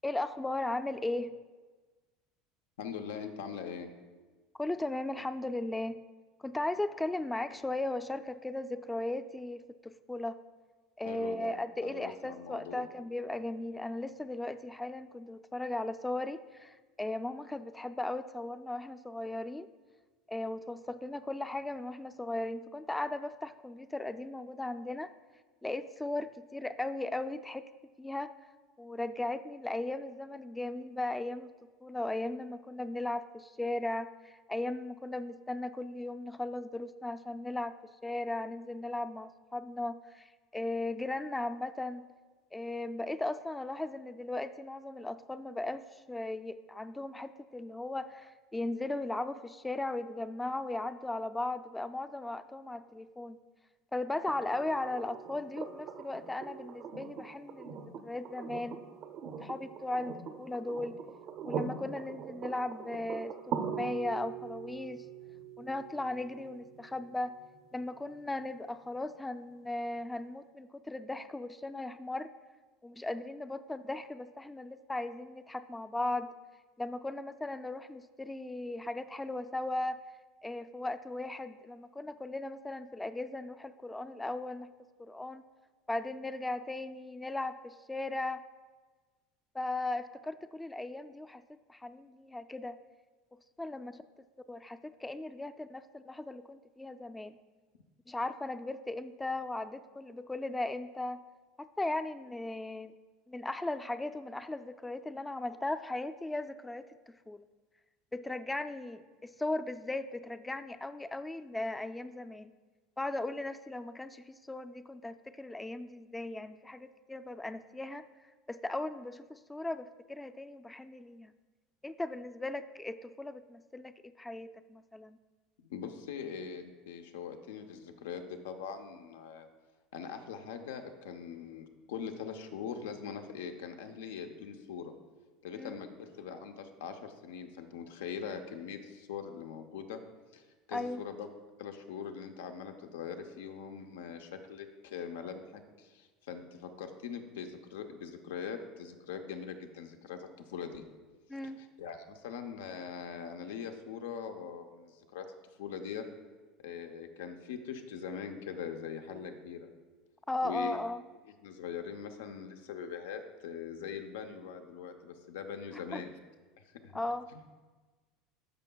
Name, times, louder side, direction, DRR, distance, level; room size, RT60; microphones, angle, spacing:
voice 1, 0.0-1.4 4.5-6.0 6.4-10.4 11.0-19.7 20.3-25.1 25.6-27.7 28.0-28.3 28.8-31.5 31.8-37.7 38.0-42.1 42.5-53.4 53.9-58.8 59.4-61.0 61.4-65.0 65.6-67.3 67.7-72.3 72.8-76.3 76.8-80.0 80.4-84.7 85.0-85.4 85.9-88.4 89.5-91.4 91.7-92.8 93.6-97.4 98.1-101.2 101.8-102.9 103.3-107.4 108.1-112.5 113.0-118.0 118.5-121.3 121.8-125.2 135.6-135.8 140.7-141.0 151.3-151.6 160.3-161.0 165.9-166.0 166.9-167.3, left 2 dB, 10° left, 12 dB, 0.4 m, -37 dB
voice 2, 2.8-3.9 11.0-11.6 11.8-12.9 125.6-129.5 129.9-134.9 135.4-140.0 140.3-140.4 140.7-141.3 141.6-150.8 151.6-155.3 155.6-156.0 156.6-159.7 160.4-160.8 161.4-166.1 166.8-166.9 167.3-167.4, left 7 dB, 85° left, 7 dB, 0.6 m, -42 dB
sound 1, 54.3-68.2 70.0-70.1, right 7 dB, 55° right, 0.6 m, -42 dB
13.0 x 5.5 x 2.3 m, 1.3 s
supercardioid pair, 95°, 0 cm